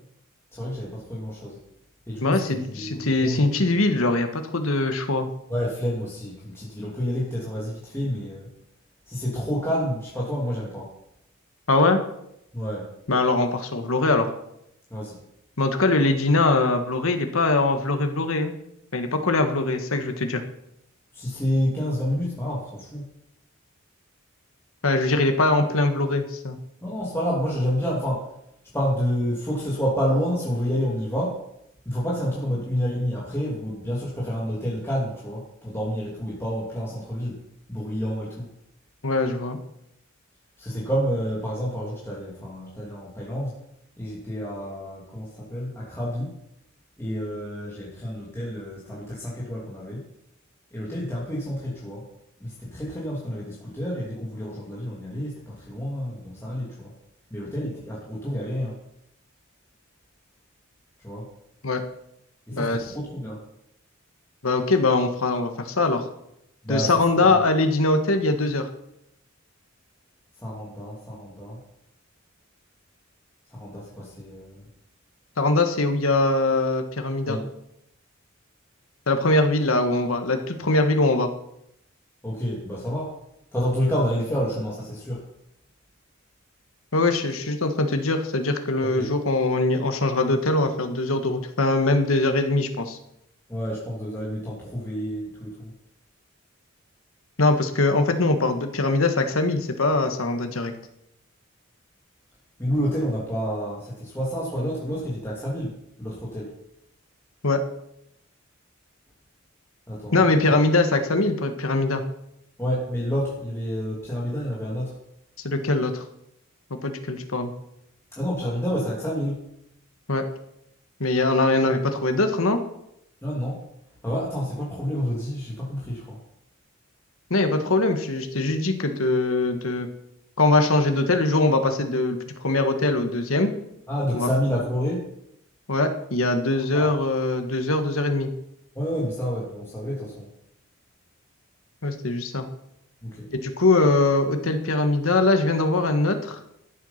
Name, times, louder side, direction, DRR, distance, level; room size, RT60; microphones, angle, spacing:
voice 1, 0.5-1.6 2.1-3.4 5.5-8.6 9.1-10.9 12.5-12.9 14.9-15.2 21.1-23.1 26.8-28.3 28.7-31.5 31.8-37.4 37.7-38.5 40.6-43.6 44.0-46.4 47.0-50.1 50.7-52.1 52.4-57.0 57.3-58.8 61.0-61.3 62.5-63.4 66.6-67.3 70.4-71.6 73.5-74.6 77.3-77.4 82.2-83.2 83.5-85.3 88.8-89.1 93.5-95.7 102.6-106.6 109.9-110.2 112.6-115.0 118.1-119.5 123.2-123.6 124.0-126.2 133.9-135.1 136.5-136.9 138.7-140.3 143.0-143.3, equal, 10° left, -6 dB, 2.6 m, -29 dB
voice 2, 2.2-5.3 11.7-12.0 13.1-14.3 15.6-18.5 18.9-20.4 24.8-26.6 39.0-39.6 61.6-61.8 62.5-62.8 64.4-66.0 66.7-68.7 75.4-77.4 79.1-81.3 86.9-93.0 97.4-100.7 107.4-107.6 110.1-112.0 115.4-116.0 116.7-117.5 120.1-120.2 121.0-122.6 127.3-129.9 130.4-133.5 134.1-134.3 135.7-138.3 141.8-142.5 143.3-146.4, left 2 dB, 80° left, 6 dB, 1.5 m, -22 dB
13.5 x 8.0 x 5.7 m, 0.78 s
head